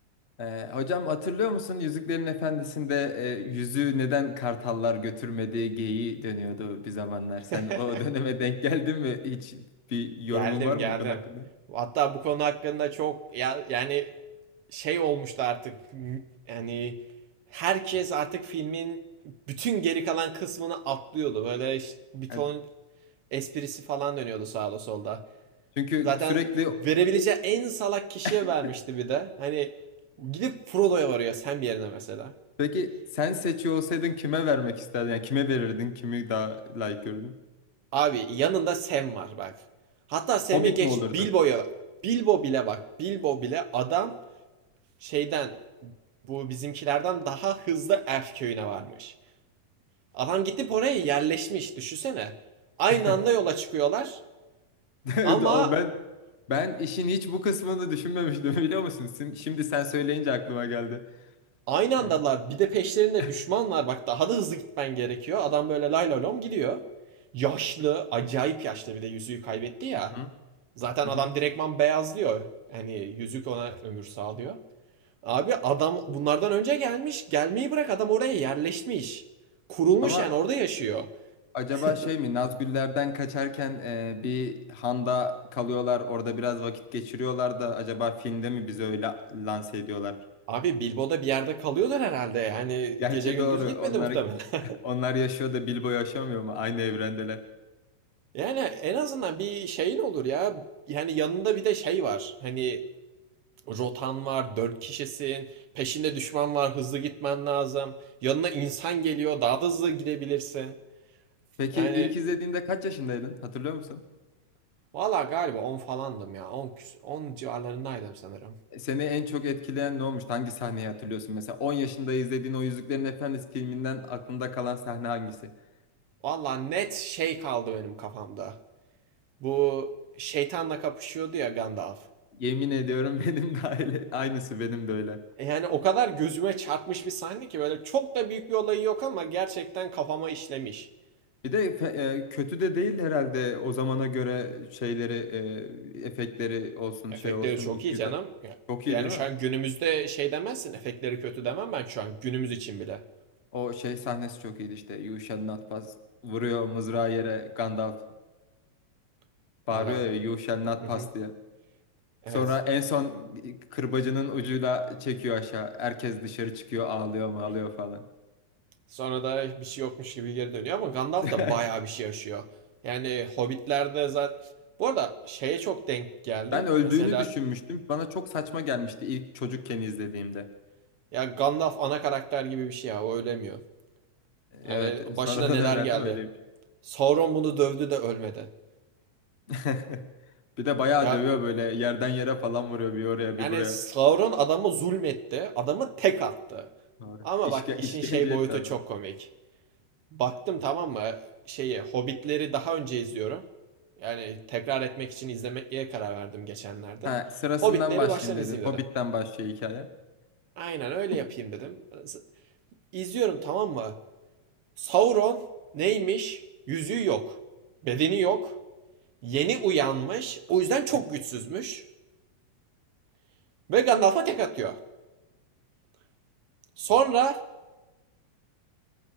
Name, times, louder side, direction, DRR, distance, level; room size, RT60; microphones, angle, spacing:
voice 1, 0.4-11.5 22.3-22.4 25.8-26.8 28.2-28.4 32.6-32.9 33.1-37.4 40.5-41.1 52.9-53.2 55.0-55.9 56.5-61.0 62.0-62.2 63.2-63.3 70.1-70.3 71.0-71.3 80.0-80.2 81.5-90.2 93.0-94.2 94.8-97.4 111.6-114.0 118.7-125.5 132.3-135.2 141.4-148.1 148.7-149.2 153.5-155.9 156.2-158.0 159.7-161.3 162.3-168.0 171.2-171.5 176.5-180.5 184.5-186.3 189.5-190.0 190.6-193.8 197.0-197.2 197.4-198.7 207.0-209.9 211.1-211.2, left 5 dB, 50° left, 10 dB, 0.7 m, -29 dB
voice 2, 7.5-8.0 10.3-11.2 11.7-14.1 14.7-17.0 17.5-19.0 19.5-22.6 23.3-25.2 26.0-26.4 26.8-29.7 30.2-32.3 37.9-39.6 40.1-41.7 42.0-44.2 45.0-45.6 45.8-45.9 46.3-49.1 50.1-52.3 52.8-54.2 55.3-55.7 61.7-66.8 67.3-70.2 70.8-74.6 75.2-79.2 79.7-81.1 81.7-82.0 90.5-94.8 98.3-102.8 103.7-105.5 105.8-108.0 108.2-110.8 111.7-112.1 114.9-118.5 126.2-128.6 129.4-129.9 130.2-132.0 135.4-140.9 147.2-148.5 148.9-153.0 159.7-160.0 160.8-161.1 162.2-162.4 168.9-172.5 172.8-174.4 174.8-176.6 177.0-177.3 181.1-183.6 184.6-186.2 186.8-188.5 191.0-191.2 193.4-196.7 197.2-199.3 200.1-201.2 201.5-203.5 204.0-207.1 207.6-208.8 210.6-212.2 212.9-214.0 214.8-215.5 215.7-216.4 216.7-217.4 217.8-218.5 219.2-221.8 223.7-224.8 226.8-227.4, right 9 dB, 60° right, 12 dB, 1.9 m, -28 dB
26.5 x 14.0 x 8.6 m, 1.1 s
omnidirectional pair, 3.4 m